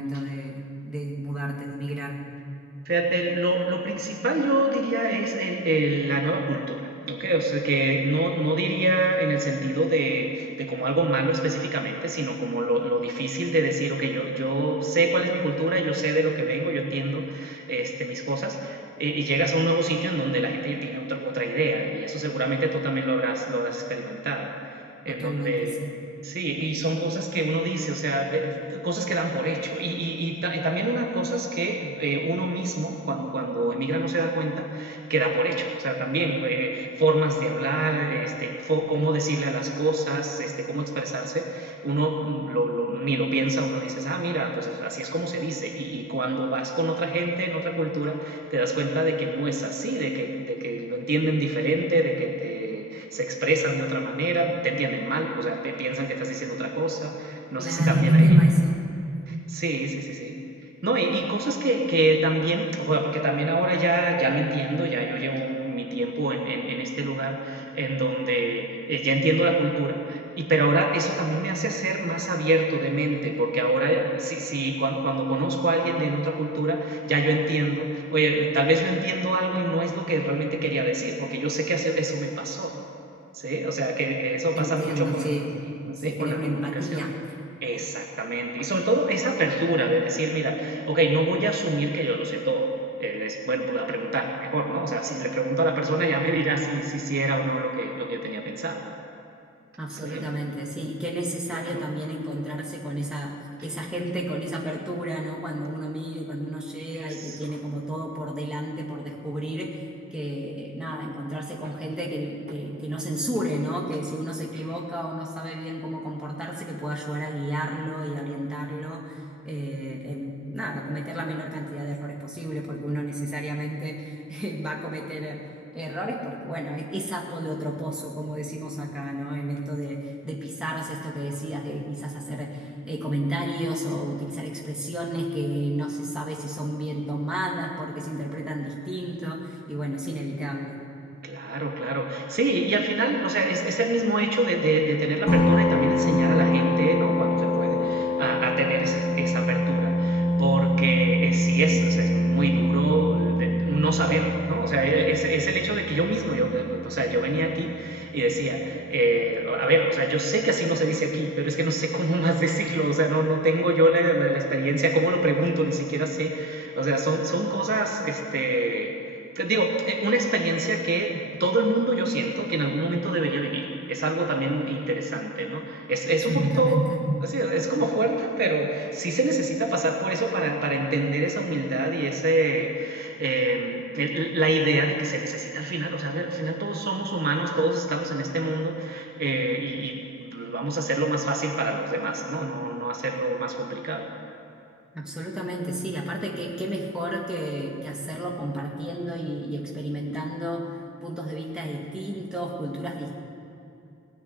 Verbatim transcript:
De, de mudarte, de migrar? Fíjate, lo, lo principal yo diría es el, el, la nueva cultura, ¿ok? O sea, que no, no diría en el sentido de, de como algo malo específicamente, sino como lo, lo difícil de decir, ok, yo, yo sé cuál es mi cultura, yo sé de lo que vengo, yo entiendo este, mis cosas, eh, y llegas a un nuevo sitio en donde la gente tiene otra, otra idea, y eso seguramente tú también lo habrás, lo habrás experimentado, en Totalmente, donde... sí. Sí, y son cosas que uno dice, o sea, de- cosas que dan por hecho. Y, y- y ta- y también unas cosas que eh, uno mismo, cuando, cuando emigra, no se da cuenta que da por hecho. O sea, también eh, formas de hablar, este, fo- cómo decirle a las cosas, este, cómo expresarse. Uno mm, lo- lo- ni lo piensa, uno dice, ah, mira, pues así es como se dice. Y, y cuando vas con otra gente, en otra cultura, te das cuenta de que no es así, de que, de que lo entienden diferente, de que te, se expresan de otra manera, te entienden mal, o sea, te piensan que estás diciendo otra cosa. No sé si Claro, también es tema eso. hay. Sí, sí, sí, sí. No, y, y cosas que, que también, bueno, porque también ahora ya, ya lo entiendo, ya yo llevo mi tiempo en, en- en este lugar en donde eh, ya entiendo la cultura, y, pero ahora eso también me hace ser más abierto de mente, porque ahora sí, sí, cuando, cuando conozco a alguien de otra cultura, ya yo entiendo, oye, tal vez yo entiendo algo y no es lo que realmente quería decir, porque yo sé que hacer eso me pasó, ¿sí? O sea, que eso pasa mucho Entiendo, con, sí. sí, con la Eres comunicación. empatía. Exactamente. Y sobre todo esa apertura de decir, mira, ok, no voy a asumir que yo lo sé todo. Eh, es, bueno, pues a preguntar, mejor, ¿no? O sea, si le pregunto a la persona ya me dirá si, si, sí era o no lo que, lo que yo tenía pensado, por ejemplo. Absolutamente, sí. Qué necesario también encontrarse con esa, esa gente, con esa apertura, ¿no? Cuando uno mira y cuando uno llega y que Eso. tiene como todo por delante, por descubrir, que nada, encontrarse con gente que, que, que no censure, ¿no? Que si uno se equivoca o no sabe bien cómo comportarse, que pueda ayudar a guiarlo y a orientarlo, eh, en, nada, cometer la menor cantidad de errores posible, porque uno necesariamente va a cometer errores, porque bueno, es, es sapo de otro pozo, como decimos acá, ¿no? En esto de, de pisarse, esto que decías, de quizás hacer eh, comentarios o utilizar expresiones que no se sabe si son bien tomadas porque se interpretan distinto, y bueno, es inevitable. Claro, claro. Sí, y al final, o sea, es, es el mismo hecho de, de- de tener la apertura y también enseñar a la gente, ¿no? Cuando se puede, a, a tener esa, esa apertura. Porque eh, sí es, o sea, es muy duro de- no saber, ¿no? O sea, es, es el hecho de que yo mismo, yo, o sea, yo venía aquí y decía, eh, a ver, o sea, yo sé que así no se dice aquí, pero es que no sé cómo más decirlo, o sea, no, no tengo yo la, la- la experiencia, cómo lo pregunto, ni siquiera sé. O sea, son, son cosas, este digo, eh, una experiencia que todo el mundo yo siento que en algún momento debería vivir. Es algo también interesante, ¿no? Es, es un Absolutamente. poquito, así, es como fuerte, pero sí se necesita pasar por eso para, para entender esa humildad y ese, eh, el- la idea de que se necesita al final. O sea, a ver, al final todos somos humanos, todos estamos en este mundo, eh, y, y, pues, vamos a hacerlo más fácil para los demás, ¿no? No, no hacerlo más complicado. Absolutamente, sí. Aparte, qué, qué mejor que, que hacerlo compartiendo y, y experimentando puntos de vista distintos, culturas distintas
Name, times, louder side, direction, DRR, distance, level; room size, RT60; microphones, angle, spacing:
voice 1, 0.0-2.2 25.1-26.0 57.6-58.8 84.5-85.5 86.0-87.1 99.8-109.8 110.1-125.4 125.7-140.8 176.3-177.0 194.9-200.6 201.0-203.2, right 1 dB, 5° right, -3 dB, 2.0 m, -32 dB
voice 2, 2.9-25.8 26.2-58.4 59.3-60.4 60.8-82.7 83.3-85.5 85.8-87.0 87.6-92.7 93.0-98.8 99.9-100.3 101.5-101.8 106.9-107.4 114.7-114.8 127.5-127.6 141.2-194.1, right 2 dB, 55° right, 2 dB, 1.1 m, -25 dB
sound 1, 145.3-158.5, left 1 dB, 30° left, 1.8 m, -25 dB
18.0 x 6.9 x 9.6 m, 2.5 s
head